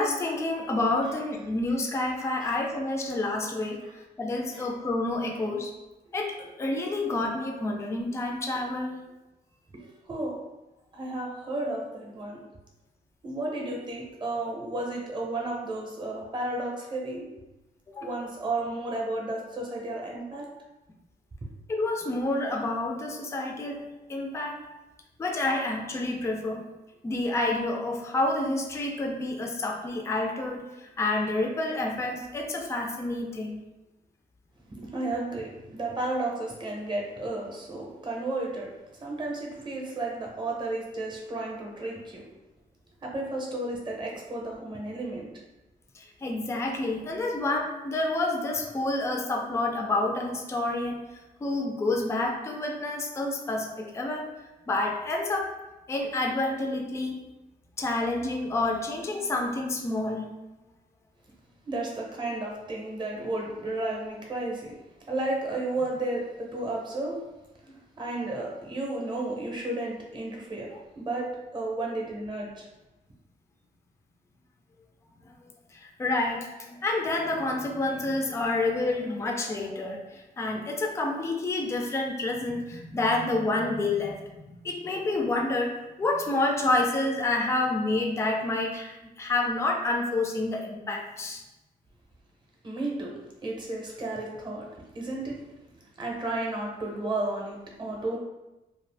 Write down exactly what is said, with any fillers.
was thinking about the new sci-fi I finished last week, that is uh, Chrono Echoes. It really got me pondering time travel. Oh, I have heard of that one. What did you think? Uh, was it uh, one of those uh, paradox heavy ones or more about the societal impact? It was more about the societal impact, which I actually prefer. The idea of how the history could be a subtly altered and the ripple effects, it's a fascinating. I agree. The paradoxes can get uh, so convoluted. Sometimes it feels like the author is just trying to trick you. I prefer stories that explore the human element. Exactly. And this one, there was this whole uh, subplot about a historian who goes back to witness a specific event but ends up inadvertently challenging or changing something small. That's the kind of thing that would drive me crazy. Like uh, you were there to observe, and uh, you know you shouldn't interfere, but uh, one little nudge. Right. And then the consequences are revealed much later. And it's a completely different present than the one they left. It made me wonder what small choices I have made that might have not unforeseen the impacts. Me too. It's a scary thought, isn't it? I try not to dwell on it or to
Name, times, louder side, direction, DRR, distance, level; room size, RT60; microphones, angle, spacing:
voice 1, 0.0-3.8 4.2-5.7 6.1-9.0 17.9-18.1 21.7-23.8 24.1-24.6 25.2-26.7 27.0-30.6 31.0-33.6 46.0-51.0 51.4-54.3 54.7-55.5 55.9-57.2 57.8-60.3 75.7-84.2 84.6-91.4, left 2 dB, 15° left, 1 dB, 0.3 m, -28 dB
voice 2, 10.1-10.4 10.9-12.4 13.2-17.3 18.0-20.5 34.7-38.7 39.0-42.2 43.0-45.3 61.7-64.8 65.1-67.2 68.0-72.7 92.6-94.6 94.9-95.5 96.0-98.2, right 2 dB, 30° right, -1 dB, 0.7 m, -33 dB
2.5 x 2.4 x 3.2 m, 1.0 s
cardioid pair, 130°, 16 cm